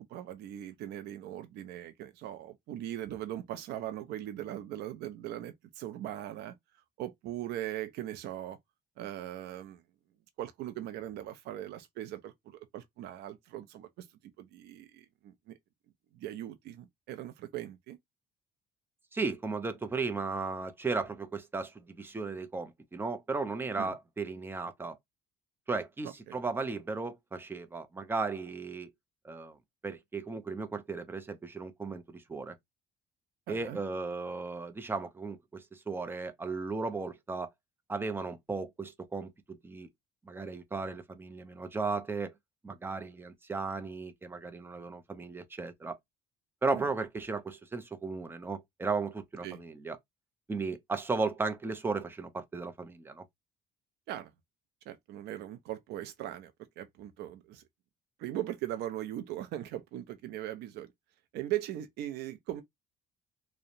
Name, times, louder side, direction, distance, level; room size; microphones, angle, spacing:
voice 1, 0.0-6.5 7.0-8.6 9.0-9.8 10.4-14.1 14.4-15.5 16.1-18.0 23.8-23.9 26.0-26.4 33.5-33.8 46.7-46.8 49.4-49.6 54.1-54.3 54.9-57.6 58.2-60.9 61.3-62.6, right 13 dB, 75° right, 0.4 m, -39 dB
voice 2, 19.1-25.0 25.7-28.9 29.2-29.6 29.8-32.6 33.5-37.5 37.9-39.9 40.2-42.3 42.6-46.0 46.6-50.0 50.5-53.2, right 4 dB, 15° right, 0.5 m, -35 dB
2.8 x 2.1 x 2.5 m
cardioid pair, 110°, 17 cm